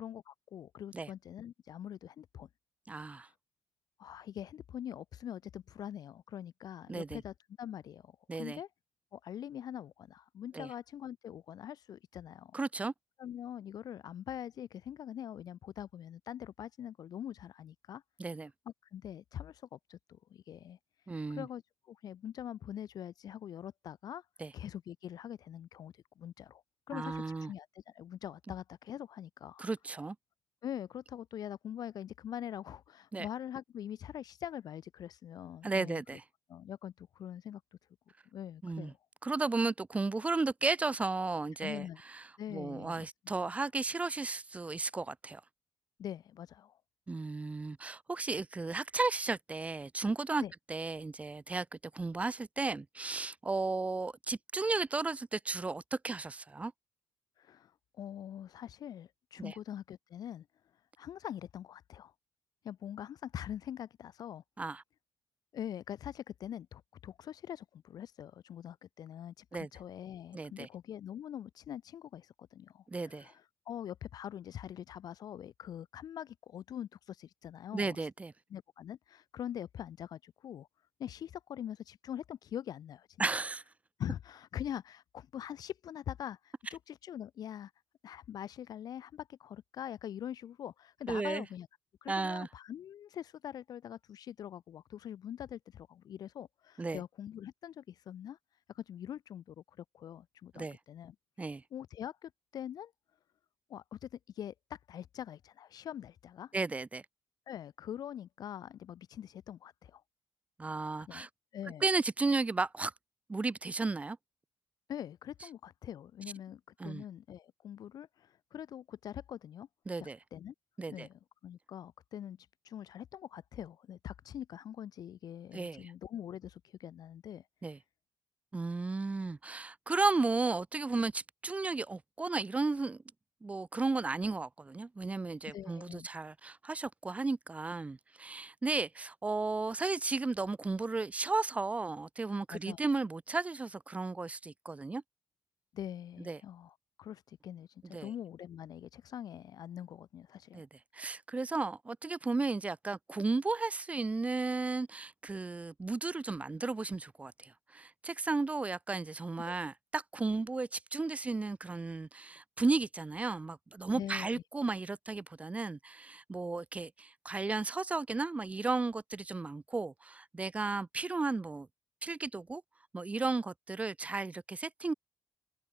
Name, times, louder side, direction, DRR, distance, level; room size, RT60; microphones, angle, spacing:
voice 1, 0.0-2.5 3.1-3.3 4.0-8.7 9.1-12.6 13.2-18.0 18.8-24.3 24.5-29.7 30.6-36.0 36.5-37.8 38.3-39.0 41.6-42.0 42.4-43.1 46.0-46.8 50.4-50.5 57.4-60.5 60.7-62.1 62.6-64.4 65.5-78.1 78.5-80.7 81.0-83.4 84.0-87.7 88.0-91.7 92.0-101.1 101.7-102.9 103.7-106.5 107.5-110.0 111.1-111.3 111.5-111.8 114.9-119.7 120.0-120.5 120.9-127.5 135.4-136.1 142.5-142.8 145.7-150.7 159.4-159.6 163.9-164.4, left 10 dB, 65° left, 2.4 m, -44 dB
voice 2, 2.9-3.3 6.9-7.2 8.3-8.6 10.5-10.7 12.5-12.9 18.2-18.5 21.1-21.5 24.4-24.5 26.9-27.5 29.6-30.2 33.1-33.3 35.6-36.2 38.6-38.9 39.2-42.2 42.5-45.4 47.1-50.4 50.7-51.7 51.9-56.7 59.4-59.5 64.6-64.8 69.5-69.7 70.3-70.7 72.9-73.3 77.7-78.3 83.2-83.6 91.1-91.4 92.1-92.5 96.8-97.0 100.5-100.8 101.4-101.6 106.5-107.0 110.6-111.3 111.8-112.9 113.3-114.2 116.8-117.0 119.9-120.2 120.8-121.1 125.5-125.8 127.6-127.8 128.5-133.0 133.4-145.0 146.3-146.4 147.9-148.1 150.5-150.7 150.9-171.7 172.0-172.6 172.9-174.9, right 3 dB, 20° right, 0.8 m, -34 dB
open air
cardioid pair, 135°, 7 cm